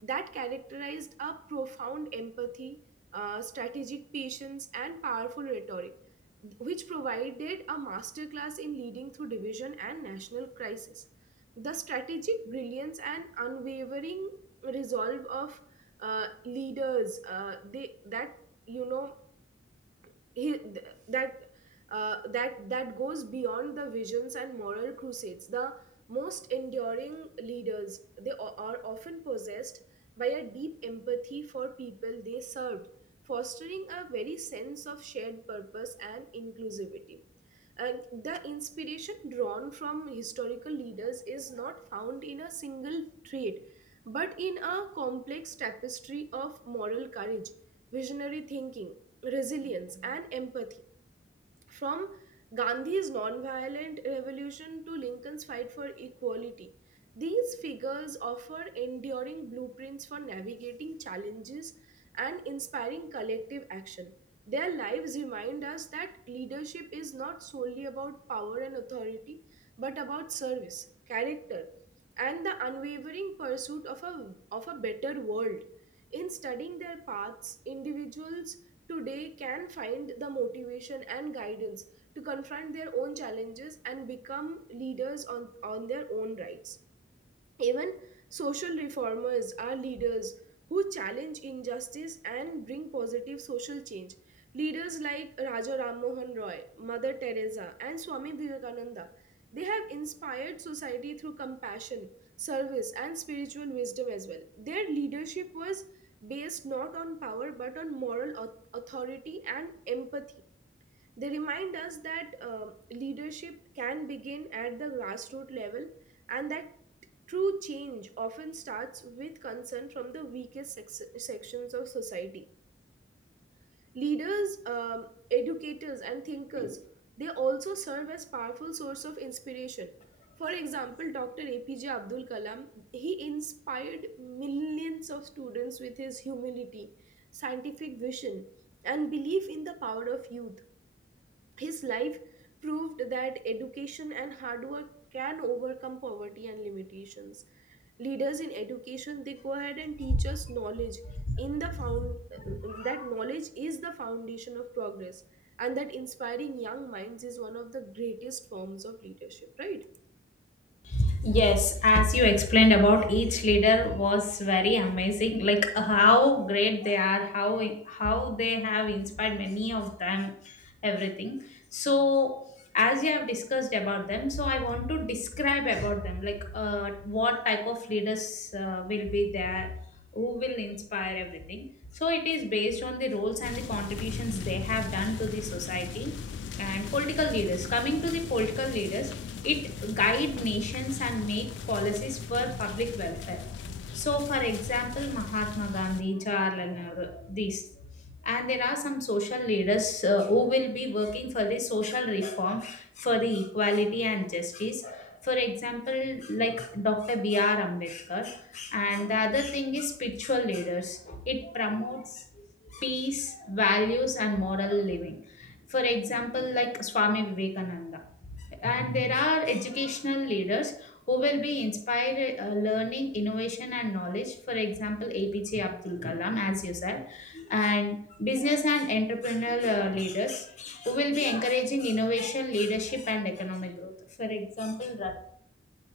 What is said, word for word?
that characterized a profound empathy, uh, strategic patience, and powerful rhetoric, which provided a masterclass in leading through division and national crisis. The strategic brilliance and unwavering resolve of uh, leaders, uh, they that you know he, th- that uh, that that goes beyond the visions and moral crusades. The most enduring leaders, they o- are often possessed by a deep empathy for people they served, fostering a very sense of shared purpose and inclusivity. And the inspiration drawn from historical leaders is not found in a single trait, but in a complex tapestry of moral courage, visionary thinking, resilience, and empathy. From Gandhi's nonviolent revolution to Lincoln's fight for equality, these figures offer enduring blueprints for navigating challenges and inspiring collective action. Their lives remind us that leadership is not solely about power and authority, but about service, character, and the unwavering pursuit of a, of a better world. In studying their paths, individuals today can find the motivation and guidance to confront their own challenges and become leaders on, on their own rights. Even social reformers are leaders who challenge injustice and bring positive social change. Leaders like Raja Ram Mohan Roy, Mother Teresa, and Swami Vivekananda, they have inspired society through compassion, service, and spiritual wisdom as well. Their leadership was based not on power but on moral authority and empathy. They remind us that uh, leadership can begin at the grassroots level, and that true change often starts with concern from the weakest sex- sections of society. Leaders, um, educators, and thinkers, they also serve as powerful source of inspiration. For example, Doctor A P J Abdul Kalam, he inspired millions of students with his humility, scientific vision, and belief in the power of youth. His life proved that education and hard work can overcome poverty and limitations. Leaders in education, they go ahead and teach us knowledge in the found that knowledge is the foundation of progress, and that inspiring young minds is one of the greatest forms of leadership, right? Yes, as you explained about each leader was very amazing. Like how great they are, how how they have inspired many of them, everything. So as you have discussed about them, so I want to describe about them, like uh, what type of leaders uh, will be there, who will inspire everything. So it is based on the roles and the contributions they have done to the society and political leaders. Coming to the political leaders, it guide nations and make policies for public welfare. So, for example, Mahatma Gandhi, Jawaharlal Nehru, these. And there are some social leaders uh, who will be working for the social reform, for the equality and justice. For example, like Doctor B R. Ambedkar. And the other thing is spiritual leaders. It promotes peace, values, and moral living. For example, like Swami Vivekananda. And there are educational leaders who will be inspired uh, learning, innovation, and knowledge. For example, A P J Abdul Kalam, as you said, and business and entrepreneurial uh, leaders who will be encouraging innovation, leadership, and economic growth. For example, Rat-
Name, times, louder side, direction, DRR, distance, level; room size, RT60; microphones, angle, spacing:
voice 1, 0.0-2.8 3.1-5.9 6.4-11.0 11.6-14.3 14.6-15.6 16.0-18.3 18.7-19.1 20.0-21.4 21.9-25.8 26.1-29.7 30.2-32.9 33.3-37.2 37.8-43.6 44.1-47.5 47.9-48.9 49.2-50.7 51.7-52.2 52.5-56.7 57.1-61.7 62.1-64.1 64.5-69.4 69.8-71.7 72.2-75.6 76.1-78.6 78.9-81.8 82.2-86.8 87.6-87.9 88.3-90.3 90.7-94.1 94.5-99.1 99.5-102.1 102.4-105.8 106.2-110.3 111.2-115.9 116.3-116.7 117.3-122.5 123.9-126.8 127.2-129.9 130.4-136.9 137.3-138.5 138.8-140.6 141.6-144.9 145.1-147.4 147.7-151.0 151.4-155.2 155.6-159.9, right 5 dB, 45° right, 12 dB, 0.3 m, -36 dB
voice 2, 160.8-170.6 170.8-172.3 172.7-179.7 180.1-181.7 182.0-186.1 186.6-189.1 189.4-193.4 193.9-197.6 198.2-212.2 212.7-218.0 218.6-233.9 234.2-235.1, left 2 dB, 45° left, 5 dB, 0.8 m, -28 dB
sound 1, 183.4-196.0, left 6 dB, 90° left, 0.3 m, -38 dB
8.3 x 4.5 x 2.9 m, 0.68 s
head